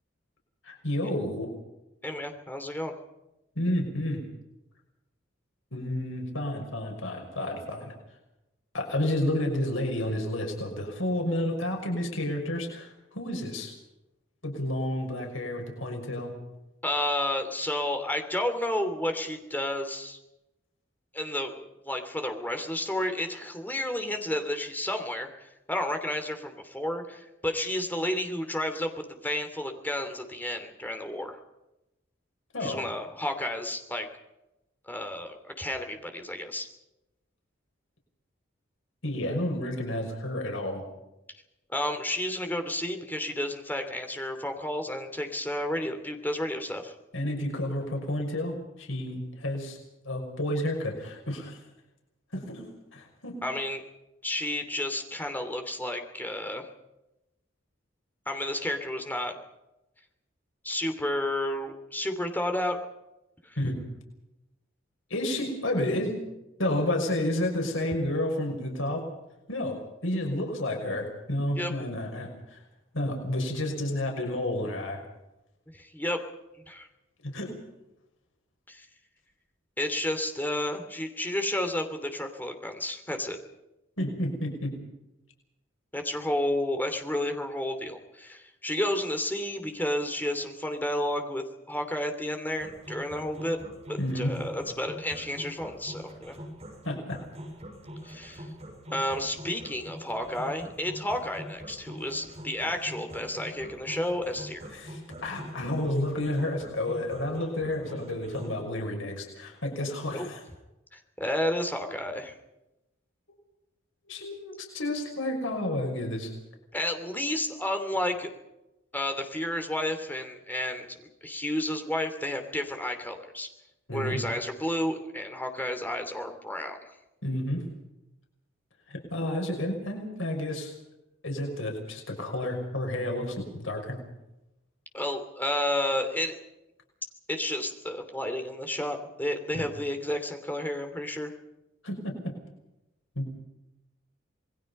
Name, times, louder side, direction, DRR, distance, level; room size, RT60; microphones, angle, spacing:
voice 1, 0.6-1.5 3.6-4.2 5.7-7.9 8.7-13.7 14.4-16.3 32.5-32.8 39.0-40.8 47.1-49.8 50.0-51.6 52.3-53.4 63.6-63.8 65.1-66.3 66.6-69.0 69.5-72.6 72.9-75.0 77.2-77.6 84.0-84.8 94.0-94.3 96.8-97.2 104.7-110.4 114.1-116.3 123.9-124.2 127.2-127.6 128.9-130.7 131.2-134.0 139.5-139.6 141.8-142.3 143.2-143.3, left 1 dB, 90° left, 2 dB, 5.9 m, -31 dB
voice 2, 2.0-2.9 16.8-20.2 21.1-31.4 32.6-34.1 34.9-36.7 41.7-46.9 53.4-53.8 54.2-56.7 58.3-59.4 60.6-62.8 63.4-63.6 71.5-71.7 75.7-76.2 76.7-76.9 78.7-78.9 79.8-83.4 85.9-93.6 93.9-96.4 98.0-98.5 98.9-104.8 110.1-110.3 110.9-112.3 116.7-118.3 118.9-123.5 123.9-126.9 134.9-136.4 137.3-141.3, left 1 dB, 10° left, 6 dB, 2.9 m, -31 dB
sound 1, 92.6-108.6, equal, 35° right, 7.6 m, -44 dB
27.5 x 21.0 x 5.5 m, 0.93 s
head